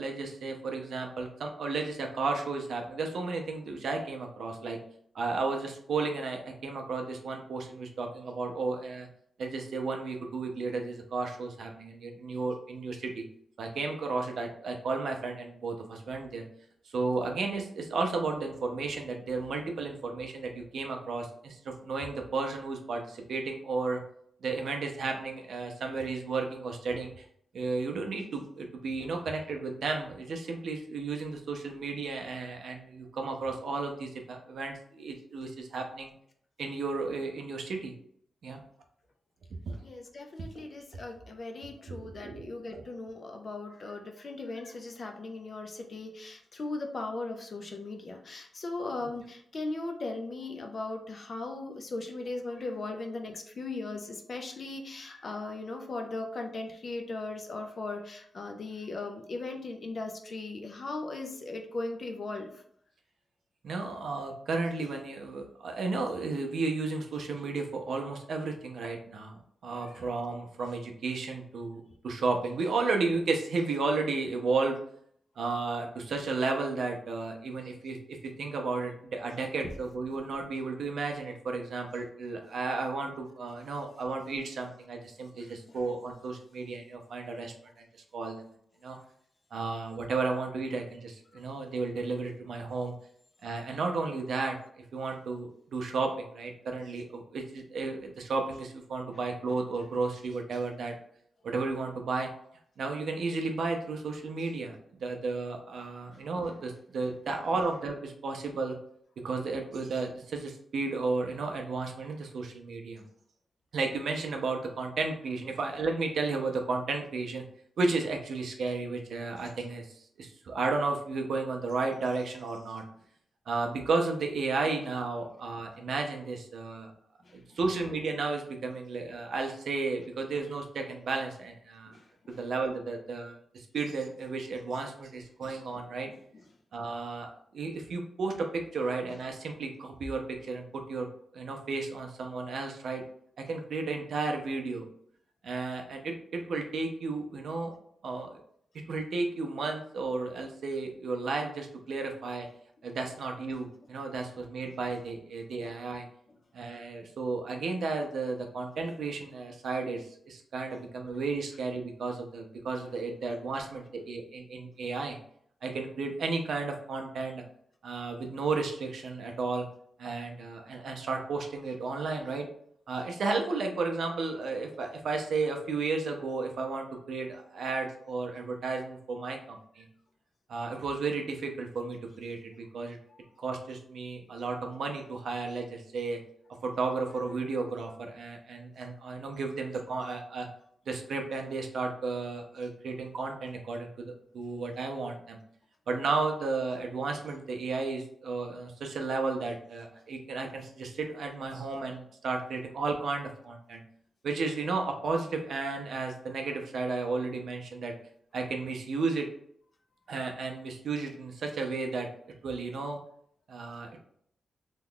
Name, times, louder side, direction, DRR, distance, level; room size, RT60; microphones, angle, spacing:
voice 1, 0.0-4.8 5.1-9.1 9.4-13.2 13.6-16.4 16.9-24.0 24.4-27.1 27.5-36.1 36.6-37.9 38.4-38.6 39.7-39.8 41.9-42.8 49.0-49.1 63.6-74.8 75.4-87.5 88.1-88.4 88.8-89.0 89.5-92.9 93.4-94.6 94.9-100.9 101.4-102.3 102.8-104.8 105.0-108.8 109.2-113.0 113.7-117.4 117.8-122.8 123.5-126.9 127.6-132.0 132.4-136.1 136.7-141.1 141.3-143.0 143.4-144.8 145.4-147.7 148.0-148.4 148.9-152.5 152.8-156.1 156.5-165.2 165.6-167.4 167.8-169.7 170.0-172.5 172.9-179.9 180.5-183.0 183.4-186.2 186.6-190.5 190.9-195.4 195.9-203.8 204.2-207.9 208.3-209.3 210.1-212.1 212.4-213.0 213.5-214.0, right 3 dB, 70° right, 3 dB, 0.5 m, -33 dB
voice 2, 39.8-62.6 69.8-70.0 79.6-79.7 85.3-85.8 106.1-106.2 127.2-127.6 131.9-132.4 136.1-136.5 183.1-183.4, left 2 dB, 40° left, 3 dB, 0.5 m, -38 dB
2.9 x 2.2 x 3.6 m, 0.66 s
wide cardioid pair, 165°, 0 cm